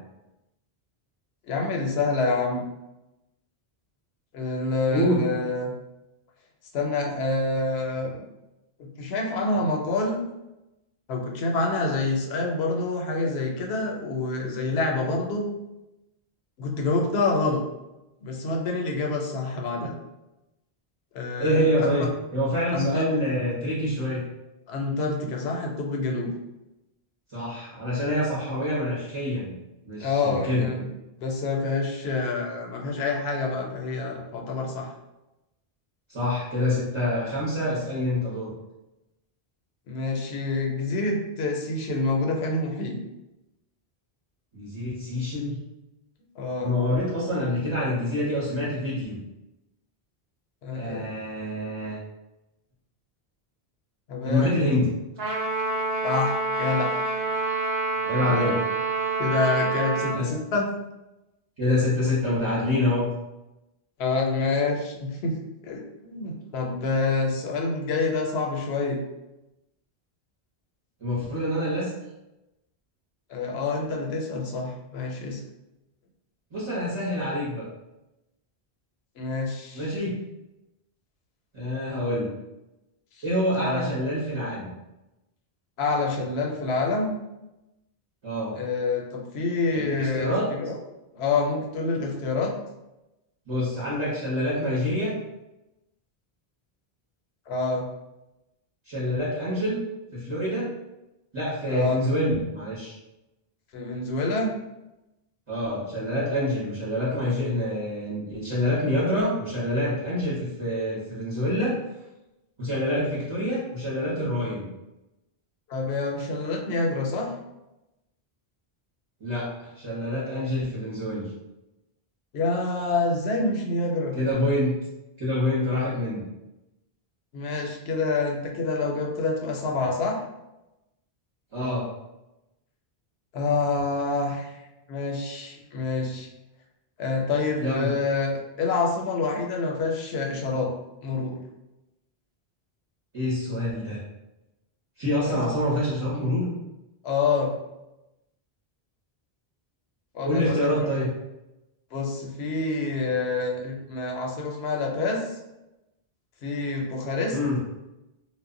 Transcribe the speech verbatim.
يا عم دي سهلة يا عم. ال... ال... قول. استنى. آه... كنت شايف عنها مقال، او كنت شايف عنها زي سؤال برضو، حاجة زي كده وزي لعبة برضو. كنت جاوبتها غلط، بس هو اداني الإجابة الصح بعدها. ايه آه... هي أنت... طيب؟ هو فعلا أنت... سؤال آه، تريكي شويه. أنتاركتيكا صح، القطب الجنوبي. صح، علشان هي صحراويه مناخيا مش اه كده. يعني، بس ما فيهاش آه، ما فيهاش أي حاجة بقى، فهي تعتبر صح. صح كده، ستة خمسة. اسألني انت دور. ماشي. جزيرة سيشل موجودة في أنهي محيط؟ جزيرة سيشل. اه. انا قريت اصلا قبل كده عن الجزيرة دي او سمعت فيديو. آه، آه... المحيط هبات. الهندي. صح جدع. عيب عليك. كده كام؟ ستة بس ستة. كده ستة ستة متعادلين اهو. اه ماشي. طب آه، السؤال الجاي ده صعب شوية. المفروض ان انا اللي اسأل. اه آه، انت اللي تسأل صح، ماشي اسأل. بص انا هسهل عليك بقى. ماشي. ماشي. آه هقول لك. ايه هو اعلى اه. شلال في العالم؟ أعلى شلال في العالم. اه. آه طب في اديك اختيارات. اختيارات؟ اه ممكن تقول لي الاختيارات. بص، عندك شلالات نيجيريا، اه. شلالات انجل في فلوريدا، لا في اه فنزويلا معلش. في فنزويلا. اه، شلالات انجل وشلالات نيجي... ن- شلالات نياجرا وشلالات انجل في في, في فنزويلا، وشلالات فيكتوريا وشلالات الراين. طب يا شلالات نياجرا صح؟ لا، شلالات انجل في فنزويلا. يا ازاي مش نياجرا؟ كده بوينت. كده بوينت راحت مني. ماشي كده، انت كده لو جبت ده تبقى سبعة صح؟ اه. آه ماشي ماشي. آه طيب، يلا. آه، ايه العاصمة الوحيدة اللي ما فيهاش إشارات مرور؟ ايه السؤال ده؟ في اصلا آه, عاصمه ما فيهاش اشارات مرور؟ آه أقول قول لي لك اختيارات أسامي. طيب. بص في آه م- عاصمة اسمها لاباز، في بوخارست، امم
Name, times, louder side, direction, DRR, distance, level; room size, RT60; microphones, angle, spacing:
voice 1, 1.5-2.7 4.3-5.7 6.7-8.2 8.8-10.2 11.1-15.5 16.6-17.6 18.2-19.9 21.1-22.1 22.7-23.0 24.7-26.3 30.0-30.9 31.2-34.9 39.9-43.0 46.4-46.8 50.6-51.1 54.1-54.8 56.0-56.9 58.2-58.6 59.2-60.7 64.0-69.0 73.3-75.4 79.2-79.8 83.6-83.9 85.8-87.2 88.5-90.8 91.1-92.6 97.5-97.9 101.7-102.1 103.7-104.5 115.7-117.3 122.3-124.2 127.3-130.2 133.3-134.6 134.9-136.3 137.0-140.7 141.0-141.4 145.2-145.4 147.0-147.5 150.1-151.1 151.9-155.3 156.4-157.4, left 3 dB, 85° left, 1 dB, 0.8 m, -27 dB
voice 2, 4.9-5.2 21.4-24.2 27.3-29.5 29.8-30.7 36.1-38.5 44.5-45.6 46.6-49.2 50.7-52.0 54.3-54.9 58.0-58.6 60.1-60.3 61.6-63.1 71.0-71.9 76.5-77.6 79.7-80.1 81.5-82.3 83.2-84.7 88.2-88.6 89.7-90.5 93.5-95.2 98.9-99.8 100.1-100.7 101.3-103.0 105.5-111.7 112.6-114.7 119.2-121.3 124.1-124.7 125.2-126.2 131.5-131.9 137.6-137.9 143.1-144.0 145.0-146.5 150.2-151.1 157.3-157.6, left 1 dB, 35° right, -8 dB, 0.7 m, -26 dB
Trumpet, 55.2-60.2, right 3 dB, 80° right, 0.9 m, -27 dB
2.1 x 2.0 x 3.6 m, 0.95 s
omnidirectional pair, 1.0 m